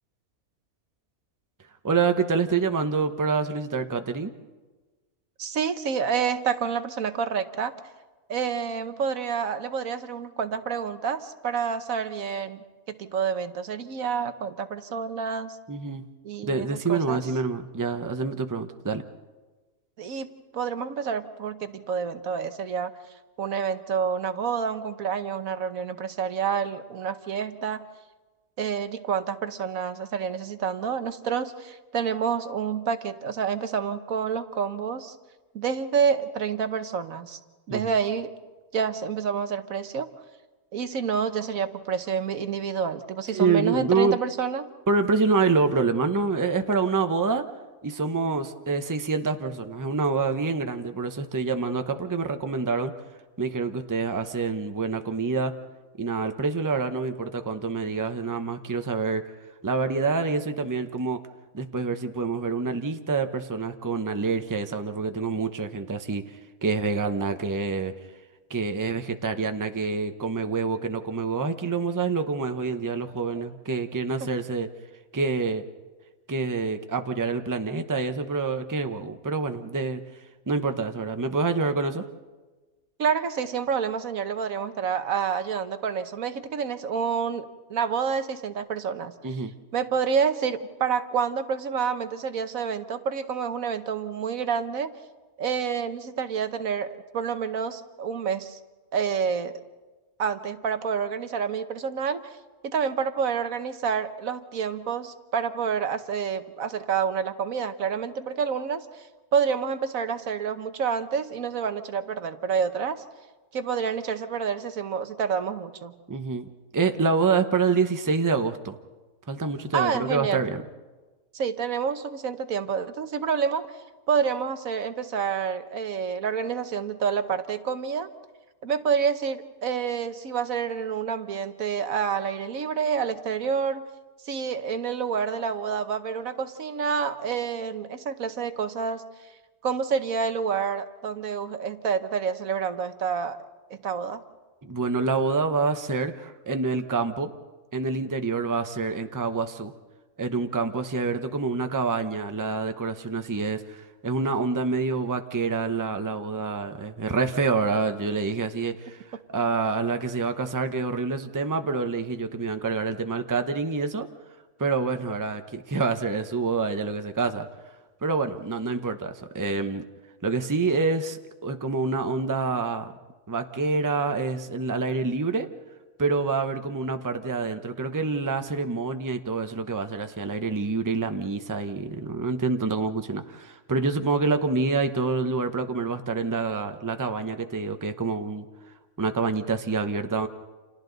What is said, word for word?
Hola, ¿qué tal? Estoy llamando para solicitar catering. Sí, sí, eh, está con la persona correcta. Eh, me podría, le podría hacer unas cuantas preguntas para saber bien qué tipo de evento sería, cuántas personas Ujú. y De- esas decime nomás, decime cosas. nomás. Ya, haceme tu pregunta. Dale. Y podremos empezar por qué tipo de evento es. ¿Sería un evento, una boda, un cumpleaños, una reunión empresarial, una fiesta? Eh, ¿y cuántas personas estarían necesitando? Nosotros tenemos un paquete, o sea, empezamos con los combos desde treinta personas. Desde Ujú. ahí ya se- empezamos a hacer precio y si no, ya sería por precio invi- individual. Tipo, si Sí, son menos de treinta no, personas, por el precio no hay luego problema. No, es, es para una boda y somos eh, seiscientas personas. Es una boda bien grande, por eso estoy llamando acá porque me recomendaron. Me dijeron que ustedes hacen buena comida y nada, el precio la verdad no me importa cuánto me digas, nada más quiero saber la variedad y eso y también como después ver si podemos ver una lista de personas con alergia y esa onda porque tengo mucha gente así que es vegana, que que es vegetariana, que come huevo, que no come huevo. Ay, quilombo, ¿sabes lo como es hoy en día los jóvenes que quieren hacerse, que, que apoyar el planeta y eso, pero que huevo. Pero bueno, de, no importa eso, ¿verdad? ¿Me puedes ayudar con eso? claro que sí, sin problema, señor, le podríamos estar a- a- ayudando con eso. Me dijiste que tienes un- una boda de seiscientas personas. Ujú. ¿Me podría decir para cuándo aproximadamente sería ese evento? Porque como es un evento muy grande, eh, necesitaría tener por lo menos un mes eh, antes para poder organizar a mi personal y también para poder organizar los tiempos para poder hacer, hacer cada una de las comidas, claramente, porque algunas podríamos empezar a hacerlos mucho antes y no se van a echar a perder, pero hay otras que podrían echarse a perder si hacemos, si tardamos mucho. Ujú. Eh, la boda es para el dieciséis de agosto. Falta mucho todavía, Ah, creo que va a estar genial. bien. Sí, tenemos suficiente tiempo. Entonces, sin problema, podríamos hacer, empezar eh, la organización de toda la parte de comida. ¿Me podría decir eh, si va a ser en un ambiente al aire libre, al exterior, si en el lugar de la boda va a haber una cocina, en esa clase de cosas? ¿Cómo sería el lugar donde u- esta, estaría celebrando esta, esta boda? Bueno, la boda va a ser en el campo, en el interior va a ser en Caguazú, en un campo así abierto como una cabaña, la decoración así es, es una onda medio vaquera la, la boda, es, es re feo, ¿verdad? Yo le dije así a, a la que se iba a casar que es horrible su tema, pero le dije yo que me iba a encargar el tema del catering y eso, pero bueno, ahora, ¿qué, qué va a hacer? Es su boda, ella lo que se casa, pero bueno, no, no importa eso. Em, lo que sí es, es como una onda vaquera, es en- al aire libre, pero va a haber como una parte adentro. Creo que la ceremonia y todo eso es lo que va a ser así al aire libre y la misa y no, no entiendo tanto cómo funciona. Pero yo supongo que la comida y todo el lugar para comer va a estar en la, la cabaña que te digo, que es como un- una cabañita así abierta.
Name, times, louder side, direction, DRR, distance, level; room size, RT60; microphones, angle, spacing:
voice 1, 1.8-4.3 15.7-16.0 16.4-19.0 37.7-37.8 43.3-44.2 44.9-47.4 47.8-52.9 53.4-55.5 56.0-59.2 59.6-61.2 61.5-66.2 66.6-67.9 68.5-74.7 75.1-75.6 76.3-80.0 80.5-82.0 89.2-89.5 116.1-116.5 116.7-118.8 119.3-120.6 144.6-147.3 147.7-149.7 150.2-159.0 159.3-164.1 164.6-167.5 168.0-169.8 170.2-172.9 173.3-175.5 176.0-188.5 189.0-190.3, right 4 dB, 15° right, 7 dB, 0.7 m, -27 dB
voice 2, 5.4-7.7 8.3-15.6 16.2-17.2 20.0-22.9 23.4-27.8 28.6-35.1 35.5-37.4 37.7-38.3 38.7-40.1 40.7-44.7 74.2-74.3 83.0-89.4 89.7-94.9 95.4-98.6 98.9-99.5 100.2-102.4 102.6-109.1 109.3-113.0 113.5-115.9 119.7-120.4 121.3-123.7 124.1-128.1 128.6-133.9 134.2-139.0 139.6-143.4 143.7-144.2, right 7 dB, 65° right, 10 dB, 1.4 m, -28 dB
30.0 x 28.0 x 4.0 m, 1.3 s
omnidirectional pair, 1.6 m